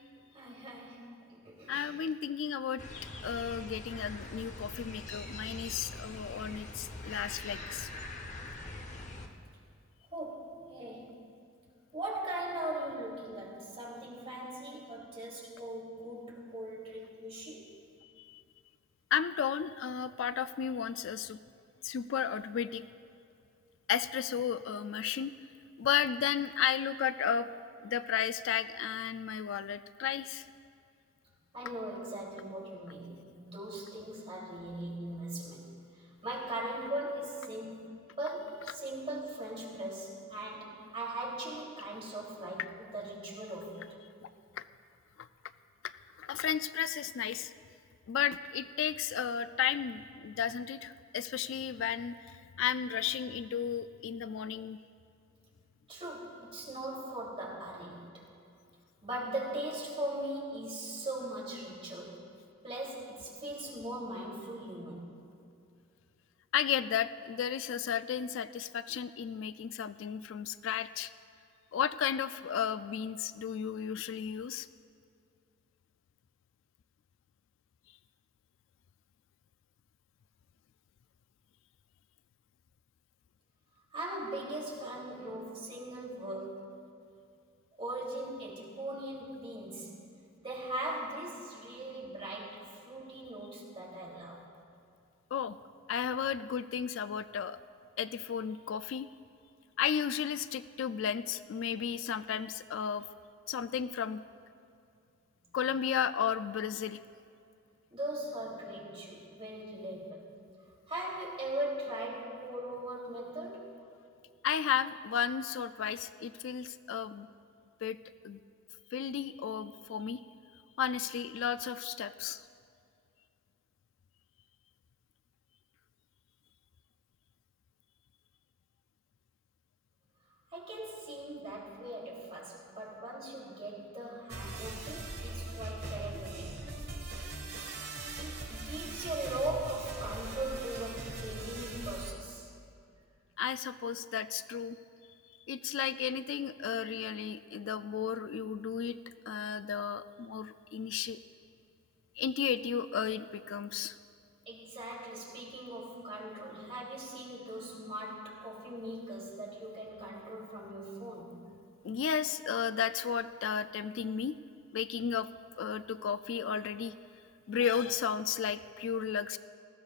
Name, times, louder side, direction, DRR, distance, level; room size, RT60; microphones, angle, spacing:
voice 1, 0.3-1.9 10.1-11.2 11.9-17.7 31.5-35.7 36.0-37.9 38.2-40.7 40.9-42.6 42.9-43.8 55.9-58.1 59.0-62.2 62.6-65.1 83.9-86.6 87.8-89.9 90.4-94.4 105.4-105.6 107.9-110.2 110.9-113.7 130.5-136.5 138.2-142.5 154.5-161.4, right 1 dB, 30° right, -4 dB, 3.1 m, -40 dB
voice 2, 1.7-2.8 3.2-7.9 18.2-18.4 19.1-21.4 21.8-22.8 23.9-25.3 25.8-27.5 27.8-30.4 42.6-42.7 44.2-44.3 44.6-44.7 45.2-45.3 45.8-45.9 46.2-47.5 48.1-54.8 66.5-71.1 71.7-74.7 95.3-95.6 95.9-97.6 98.0-99.1 99.8-103.0 103.5-104.2 105.5-107.0 114.4-117.3 117.8-118.0 118.2-118.4 118.9-120.2 120.8-122.4 143.4-144.8 145.5-149.0 149.3-151.2 152.2-154.0 161.8-164.4 164.7-165.3 165.6-166.9 167.5-169.4, left 8 dB, 65° left, 14 dB, 0.3 m, -33 dB
sound 1, 2.8-9.3, left 2 dB, 35° left, 0.9 m, -44 dB
sound 2, 134.3-142.1, right 2 dB, 55° right, 1.3 m, -41 dB
19.5 x 15.0 x 2.4 m, 2.4 s
head